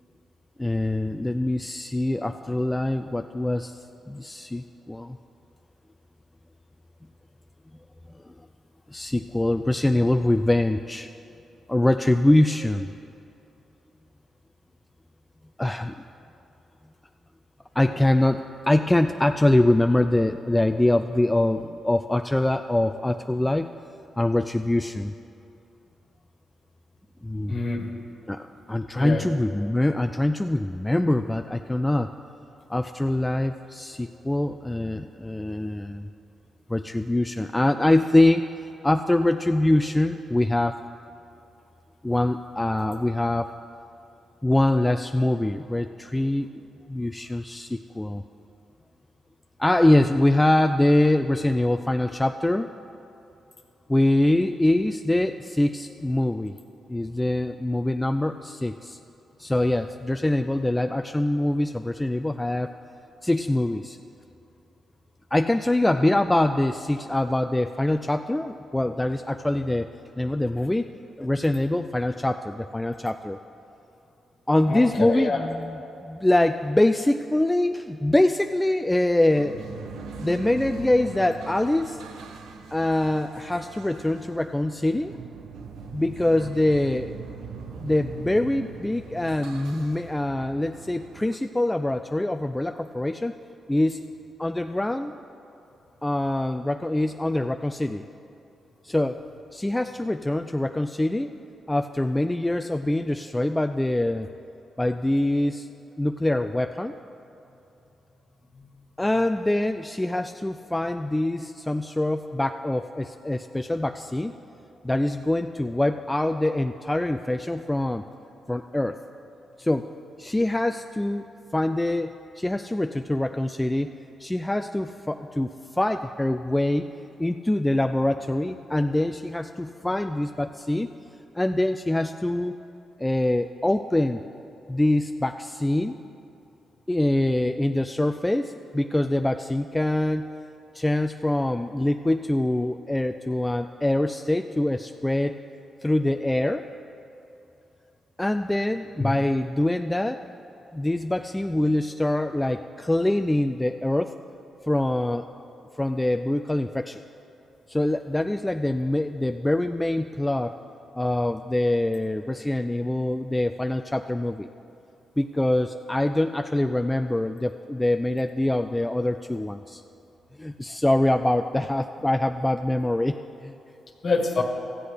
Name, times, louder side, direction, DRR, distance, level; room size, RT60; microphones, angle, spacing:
voice 1, 0.6-3.8 4.1-5.2 8.2-8.3 8.9-11.1 11.7-12.9 15.6-15.9 17.8-23.7 24.2-25.1 27.2-27.6 28.3-32.1 32.7-36.1 36.7-38.5 38.8-40.8 42.0-43.5 44.4-46.6 46.9-48.2 49.6-52.7 53.9-56.5 56.9-59.0 59.4-62.7 63.2-64.0 65.3-69.9 70.2-70.9 71.2-73.4 74.5-75.7 76.0-79.6 80.2-82.0 82.7-85.1 85.9-87.1 87.8-93.3 93.7-94.1 94.4-95.1 96.0-98.1 98.8-99.2 99.5-101.3 101.7-104.3 104.8-105.7 106.0-107.0 109.0-114.3 114.8-118.0 118.5-119.0 119.6-119.9 120.2-121.3 121.5-123.9 124.2-126.9 127.2-130.9 131.4-132.6 133.0-134.2 134.7-136.0 136.9-140.3 140.7-145.4 145.8-146.6 148.2-150.2 150.7-154.1 154.7-155.3 155.8-157.0 157.7-160.5 161.0-164.5 165.2-169.8 170.4-173.5, left 1 dB, 15° left, 6 dB, 0.3 m, -24 dB
voice 2, 27.5-27.9 29.0-29.2 74.7-75.4 108.5-108.7 149.0-149.2 174.0-174.4, left 3 dB, 50° left, 3 dB, 1.5 m, -26 dB
sound 1, 79.3-91.4, right 5 dB, 85° right, 0.7 m, -41 dB
13.5 x 8.0 x 5.0 m, 2.8 s
cardioid pair, 65°, 0 cm